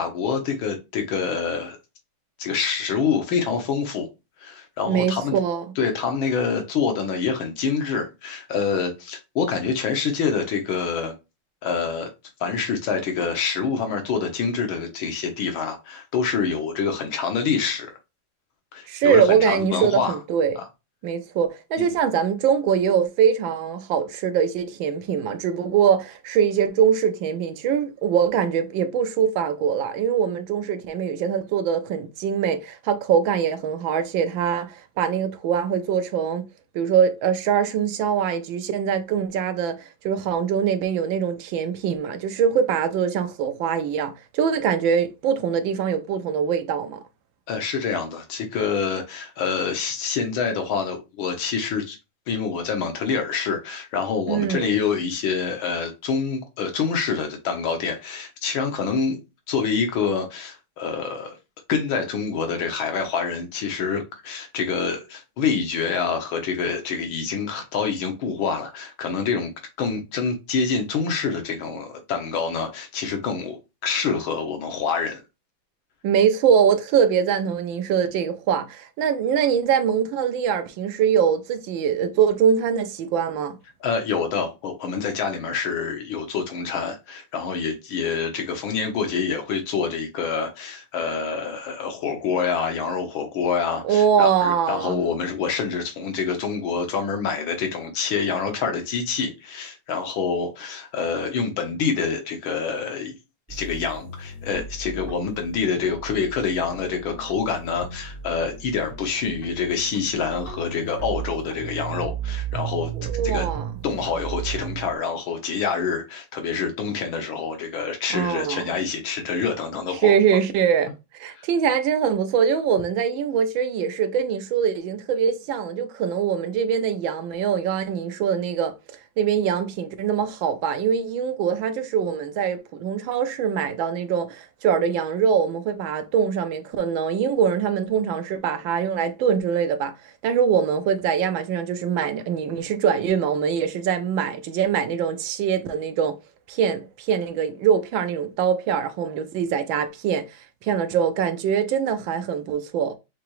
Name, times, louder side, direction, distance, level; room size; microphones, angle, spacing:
voice 1, 0.0-1.8 2.4-4.1 4.4-5.4 5.8-11.1 11.6-12.1 12.4-17.9 18.7-20.2 21.8-21.9 47.5-52.0 52.3-59.2 59.5-61.4 61.7-69.5 69.8-73.6 73.8-75.2 83.8-103.2 103.5-112.9 113.2-113.5 113.8-120.2, left 5 dB, 85° left, 1.8 m, -26 dB
voice 2, 4.9-5.6 18.9-20.6 21.0-36.4 36.7-47.0 54.3-54.7 76.0-83.6 93.8-95.0 112.9-113.7 118.1-118.6 120.0-128.7 129.2-139.9 140.2-146.1 146.5-152.9, right 7 dB, 80° right, 1.4 m, -23 dB
sound 1, 103.5-115.0, right 7 dB, 15° right, 1.8 m, -34 dB
5.9 x 2.9 x 3.1 m
omnidirectional pair, 2.1 m